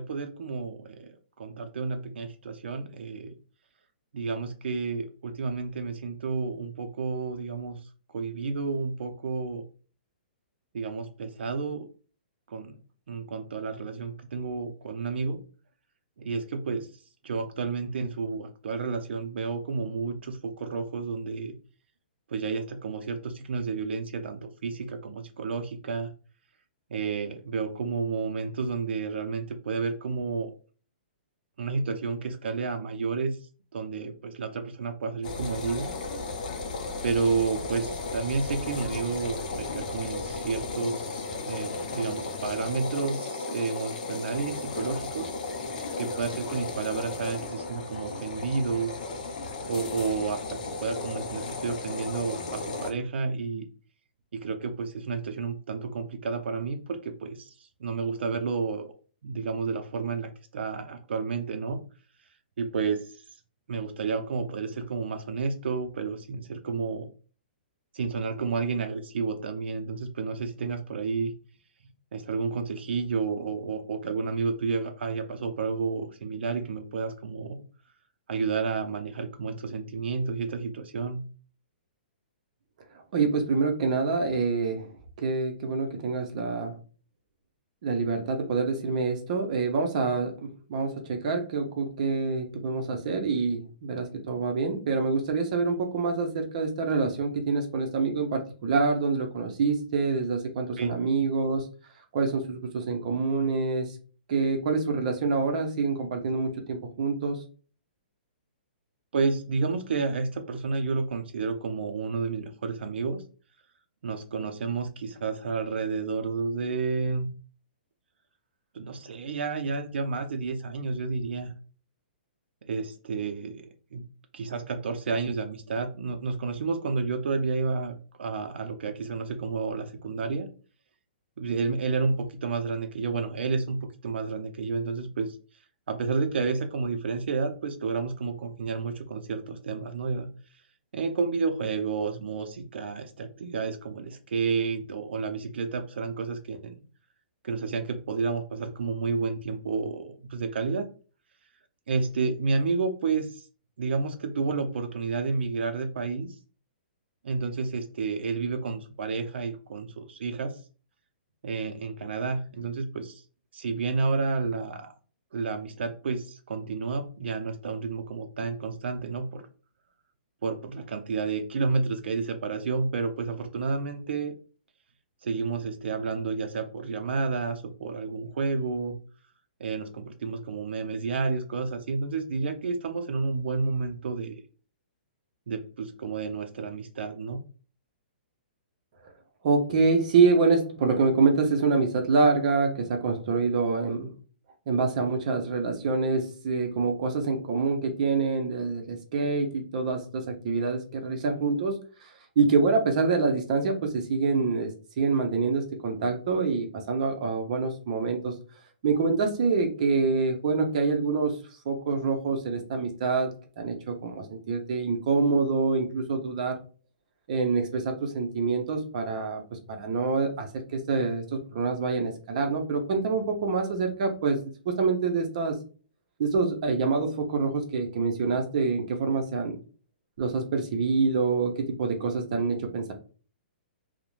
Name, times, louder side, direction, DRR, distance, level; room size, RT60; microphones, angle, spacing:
voice 1, 0.0-3.3 4.1-7.8 8.1-9.6 10.7-11.9 12.5-12.8 13.1-15.4 16.2-16.9 17.2-21.6 22.3-26.1 26.9-30.5 31.6-33.4 33.7-35.9 37.0-45.3 46.0-48.9 49.7-53.7 54.3-58.9 59.2-61.8 62.6-63.1 63.7-67.1 67.9-71.3 72.1-77.6 78.3-81.2 100.8-100.9 109.1-113.2 114.0-117.3 118.7-121.5 122.6-124.0 124.3-130.5 131.4-135.4 135.9-140.3 140.9-146.7 147.4-150.9 151.9-153.4 153.8-156.3 157.2-160.6 161.4-163.2 163.5-164.9 165.3-169.5 170.4-174.3 175.2-178.9 179.6-184.4 185.5-187.4, right 4 dB, 85° right, 6 dB, 0.4 m, -30 dB
sound 1, 35.2-52.9, left 3 dB, 45° left, 0.5 m, -35 dB
voice 2, 83.1-84.9 85.2-86.7 87.8-101.7 102.1-103.9 104.3-107.4 189.4-194.1 194.7-201.8 202.4-208.3 208.8-211.4 211.7-216.6 217.3-224.4 224.7-225.5 226.2-229.6 230.2-232.9, right 4 dB, 40° right, 3 dB, 0.6 m, -26 dB
2.4 x 2.1 x 3.0 m, 0.38 s
hypercardioid pair, 170°, 6 cm